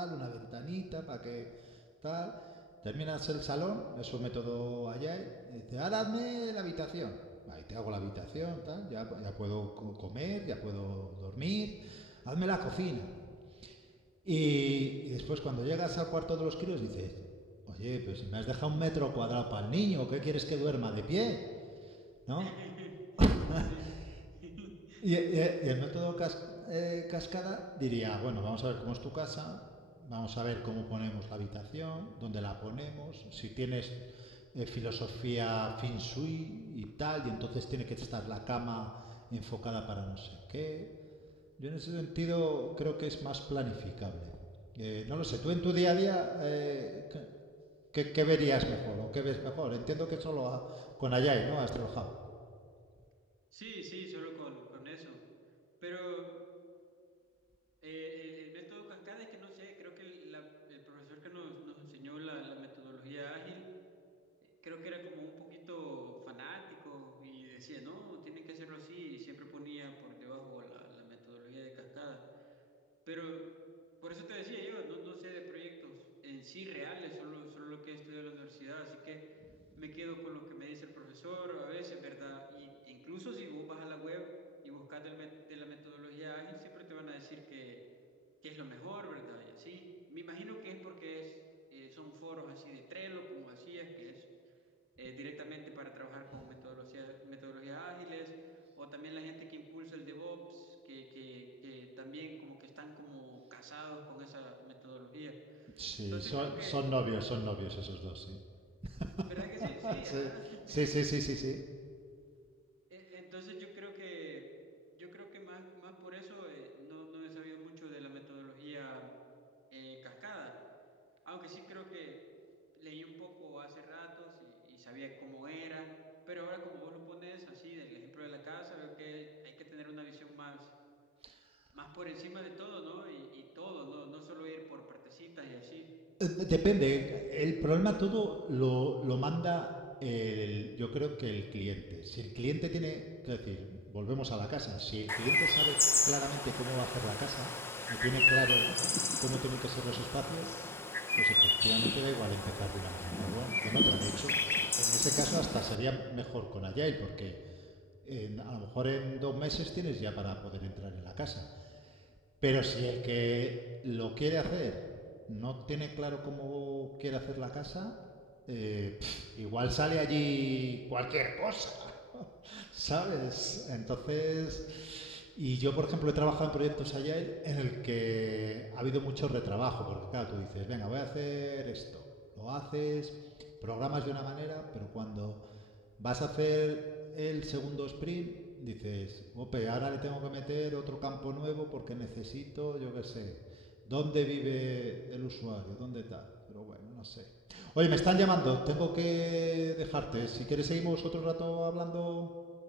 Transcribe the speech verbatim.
una ventanita para que tal. Terminas el salón, eso me todo allá, y dice, ahora hazme la habitación. Ahí te hago la habitación, tal, ya, ya puedo comer, ya puedo dormir, hazme la cocina. Y, y después cuando llegas al cuarto de los críos dices, oye, pues si me has dejado un metro cuadrado para el niño, ¿qué quieres que duerma de pie? ¿No? y, y, y el método cas, eh, cascada diría, bueno, vamos a ver cómo es tu casa, vamos a ver cómo ponemos la habitación, dónde la ponemos, si tienes eh, filosofía feng shui y tal, y entonces tiene que estar la cama enfocada para no sé qué. Yo en ese sentido creo que es más planificable. Eh, no lo sé, tú en tu día a día, eh, ¿qué, qué verías mejor o qué ves mejor? Entiendo que solo ha, con Ayay, ¿no? Has trabajado. Sí, sí, solo con, con eso. Pero eh, el método cascada es que no sé, creo que la, el profesor que nos, nos enseñó la, la metodología ágil, creo que era como un poquito fanático y decía, no, tienen que hacerlo así, y siempre ponía por debajo la, la metodología de cascada. Pero por eso te decía yo, no, no sé de proyectos en sí reales, solo, solo lo que he estudiado en la universidad, así que me quedo con lo que me dice el profesor a veces, ¿verdad? Y incluso si vos vas a la web y buscas de, de la metodología ágil, siempre te van a decir que, que es lo mejor, ¿verdad? Y así, me imagino que es porque es, eh, son foros así de Trello, como hacías, que es eh, directamente para trabajar con metodologías metodología ágiles, o también la gente que impulsa el DevOps, que, que, que también como que están como casados con esa metodología. Sí, entonces, son, que, son novios, son novios esos dos, sí. ¿Verdad que sí? Sí, sí, sí, sí, sí, sí. Entonces yo creo que yo creo que más, más por eso eh, no, no he sabido mucho de la metodología eh, cascada, aunque sí creo que leí un poco hace ratos y, y sabía cómo era, pero ahora como vos lo pones así del ejemplo de la casa, veo que hay que tener una visión más, más por encima de todo, ¿no? Y, y todo, ¿no? No solo ir por partecitas y así. Depende, el problema todo lo, lo manda el, yo creo que el cliente. Si el cliente tiene, es decir, volvemos a la casa, si el cliente sabe claramente cómo va a hacer la casa, y tiene claro cómo tienen que ser los espacios, pues efectivamente da igual empezar de una manera que en otra. De hecho, en ese caso hasta sería mejor con Agile, porque en, a lo mejor en dos meses tienes ya para poder entrar en la casa. Pero si el que lo quiere hacer no tiene claro cómo quiere hacer la casa, eh, pff, igual sale allí cualquier cosa, ¿sabes? Entonces, y yo por ejemplo he trabajado en proyectos Agile en el que ha habido mucho retrabajo, porque claro, tú dices, venga, voy a hacer esto, lo haces, programas de una manera, pero cuando vas a hacer el segundo sprint, dices, ope, ahora le tengo que meter otro campo nuevo porque necesito, yo qué sé, ¿dónde vive el usuario? ¿Dónde está? Pero bueno, no sé. Oye, me están llamando, tengo que dejarte. Si quieres seguimos otro rato hablando.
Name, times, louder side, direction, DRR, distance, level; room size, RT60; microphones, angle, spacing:
voice 1, 0.0-7.2 7.5-13.1 13.5-13.8 14.2-17.1 17.7-21.4 21.8-22.0 22.3-22.5 23.2-24.0 25.0-29.6 30.0-40.9 41.6-44.3 44.7-47.3 47.9-52.1 105.8-108.4 108.8-109.3 109.6-110.3 110.7-111.6 131.2-131.3 136.2-139.7 140.0-145.8 146.0-147.5 147.9-150.5 151.2-154.4 154.8-157.7 158.0-162.0 162.4-163.6 163.8-164.8 165.3-168.0 168.5-182.1 182.3-183.3 183.6-185.7 186.0-186.8 187.1-188.3 188.6-202.3, right 1 dB, 25° right, 5 dB, 1.1 m, -35 dB
voice 2, 22.4-22.9 23.7-23.8 24.4-25.1 45.3-45.6 53.5-55.2 55.8-56.3 57.8-63.6 64.4-72.6 73.1-73.5 74.0-79.2 79.8-84.3 84.6-87.8 88.4-91.4 91.7-94.2 95.0-105.8 106.1-106.8 109.3-110.4 110.7-110.8 112.9-114.5 114.9-119.1 119.7-120.5 121.3-122.2 122.7-125.9 126.3-130.7 131.7-135.9 173.0-173.5, right 2 dB, 70° right, 4 dB, 2.8 m, -48 dB
Chirp tweet, 145.1-155.8, left 3 dB, 10° left, 0.6 m, -32 dB
29.0 x 13.0 x 9.7 m, 2.3 s
head